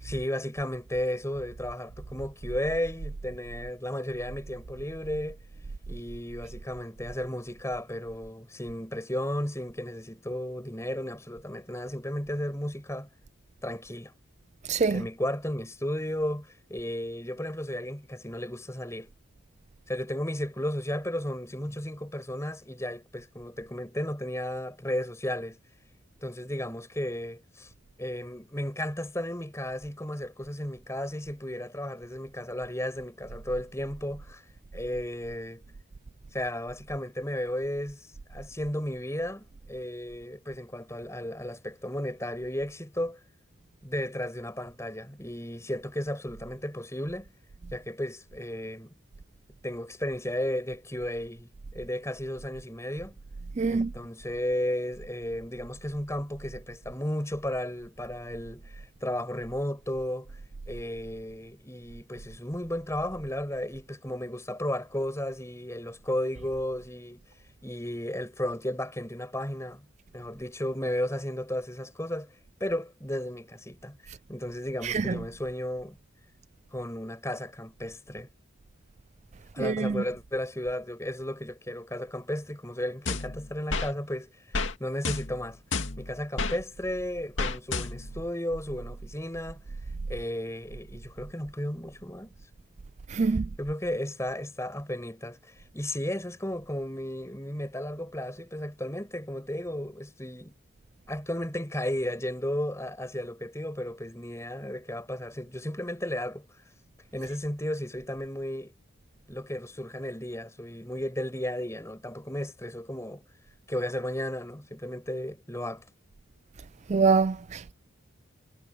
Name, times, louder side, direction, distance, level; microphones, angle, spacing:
voice 1, 0.0-5.4 5.9-13.1 13.6-14.1 14.9-19.1 19.9-25.6 26.2-27.7 28.0-34.4 34.7-35.6 36.3-43.2 43.8-47.3 47.7-48.9 49.6-53.2 53.7-60.3 60.7-67.2 67.6-69.9 70.1-72.3 72.6-76.0 76.7-78.3 79.5-84.3 84.8-85.6 86.0-89.6 90.1-92.3 93.6-95.4 95.7-100.6 101.1-106.4 107.1-108.7 109.3-113.2 113.7-115.8, left 1 dB, 15° left, 6.4 m, -34 dB
voice 2, 14.7-15.1 53.6-53.9 74.8-75.2 79.6-80.0 93.1-93.5 116.9-117.7, right 4 dB, 35° right, 0.3 m, -25 dB
sound 1, 83.1-83.9 84.5-84.7 85.0-86.6 87.4-88.2, left 3 dB, 65° left, 2.4 m, -31 dB
head